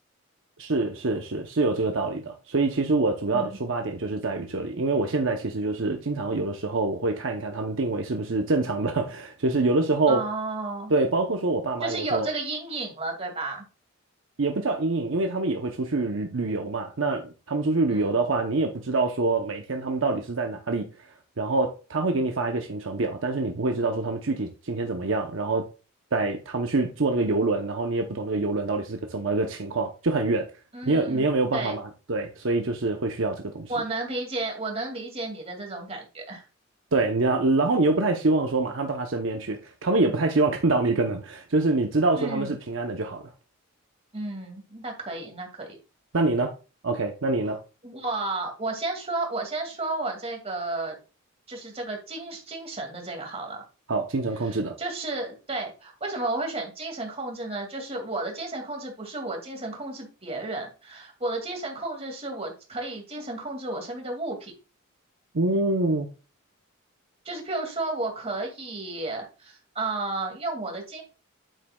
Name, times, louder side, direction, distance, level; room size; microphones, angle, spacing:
voice 1, 0.6-10.2 10.9-12.3 14.4-20.9 21.4-25.7 26.1-30.5 30.9-31.8 32.1-33.7 36.9-43.2 46.1-46.5 46.8-47.6 53.9-54.7 65.3-66.1, right 3 dB, 60° right, 0.8 m, -25 dB
voice 2, 10.1-10.9 11.8-13.6 17.9-18.1 30.7-31.2 31.5-31.8 33.7-36.4 42.2-42.6 44.1-45.8 47.8-51.0 51.5-53.6 54.4-64.5 67.2-71.0, right 2 dB, 30° right, 2.2 m, -32 dB
9.2 x 7.9 x 2.3 m
head